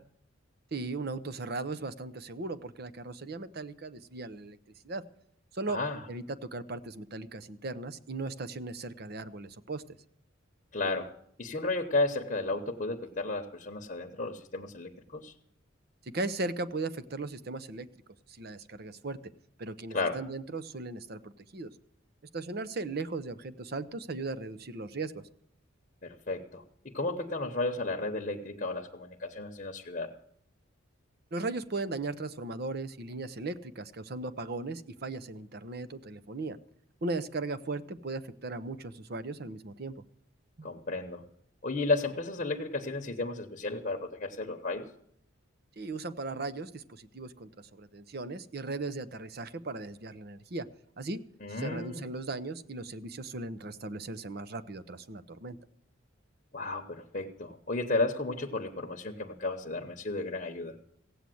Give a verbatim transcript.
Sí, un auto cerrado es bastante seguro porque la carrocería metálica desvía la electricidad. Solo Ah, evita tocar partes metálicas internas y no estaciones cerca de árboles o postes. claro. ¿Y si un rayo cae cerca del auto, puede afectar a las personas adentro o los sistemas eléctricos? Si cae cerca puede afectar los sistemas eléctricos si la descarga es fuerte, pero quienes están Claro. dentro suelen estar protegidos. Estacionarse lejos de objetos altos ayuda a reducir los riesgos. Perfecto. ¿Y cómo afectan los rayos a la red eléctrica o a las comunicaciones de una ciudad? Los rayos pueden dañar transformadores y líneas eléctricas, causando apagones y fallas en Internet o telefonía. Una descarga fuerte puede afectar a muchos usuarios al mismo tiempo. Comprendo. Oye, ¿y las empresas eléctricas tienen sistemas especiales para protegerse de los rayos? Sí, usan para rayos dispositivos contra sobretensiones y redes de aterrizaje para desviar la energía. Así, se reducen Mm, los daños y los servicios suelen restablecerse más rápido tras una tormenta. wow, perfecto. Oye, te agradezco mucho por la información que me acabas de dar. Me ha sido de gran ayuda.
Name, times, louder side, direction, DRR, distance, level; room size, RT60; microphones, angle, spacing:
voice 1, 0.7-4.6 4.8-5.0 5.5-5.8 6.1-9.8 16.0-17.9 18.3-19.2 19.6-21.7 22.3-25.2 31.3-36.6 37.0-40.0 40.6-40.7 45.8-50.7 51.0-51.2 51.5-55.6, right 3 dB, 50° right, 14 dB, 0.7 m, -37 dB
voice 2, 5.7-6.0 10.7-11.1 11.4-15.3 19.9-20.2 26.0-30.1 40.6-41.2 41.6-44.9 51.4-52.0 56.5-60.7, left 2 dB, 40° left, 2 dB, 1.0 m, -33 dB
16.0 x 8.4 x 7.7 m, 0.71 s
head